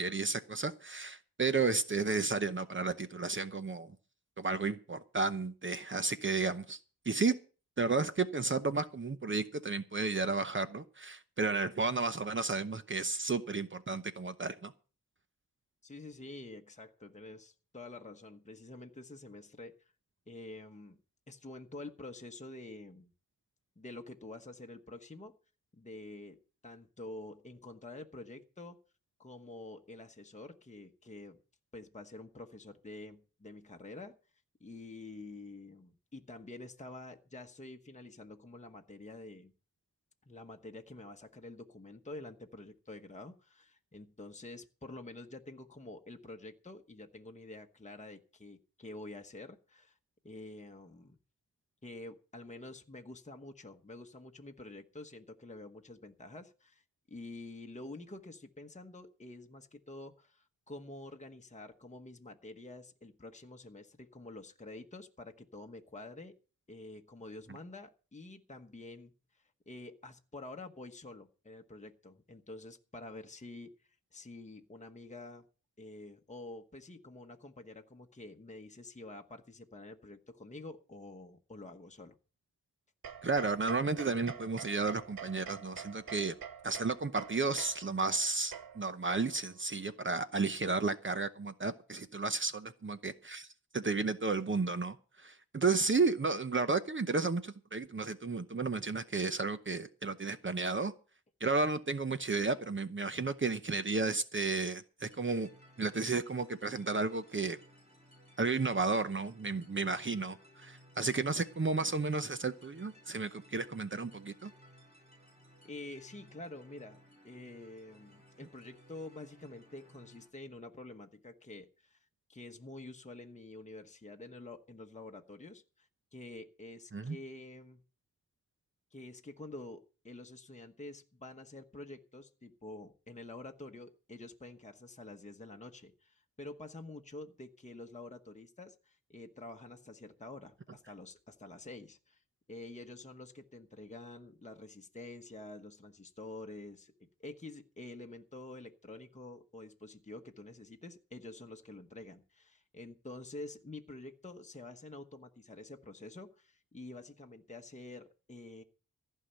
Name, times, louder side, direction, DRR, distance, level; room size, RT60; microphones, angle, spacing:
voice 1, 0.0-4.0 4.4-6.8 7.1-7.3 7.8-14.7 83.2-86.3 86.6-93.5 93.7-100.9 101.4-105.5 105.8-107.6 108.4-114.5 126.9-127.2, right 3 dB, 35° right, 11 dB, 0.8 m, -33 dB
voice 2, 15.8-19.8 20.3-21.0 21.3-23.1 23.8-25.4 25.7-28.8 29.2-31.4 31.7-34.2 34.6-39.5 40.3-49.9 50.2-51.2 51.8-66.3 66.7-69.1 69.7-73.7 74.1-75.5 75.8-82.1 115.6-122.0 122.3-127.8 128.9-142.2 142.5-158.6, left 2 dB, 20° left, 4 dB, 1.1 m, -48 dB
sound 1, 83.0-89.6, right 7 dB, 85° right, 1.0 m, -47 dB
sound 2, 105.0-120.3, equal, 20° right, 6.5 m, -60 dB
15.0 x 5.6 x 8.8 m, 0.36 s
wide cardioid pair, 120°, 34 cm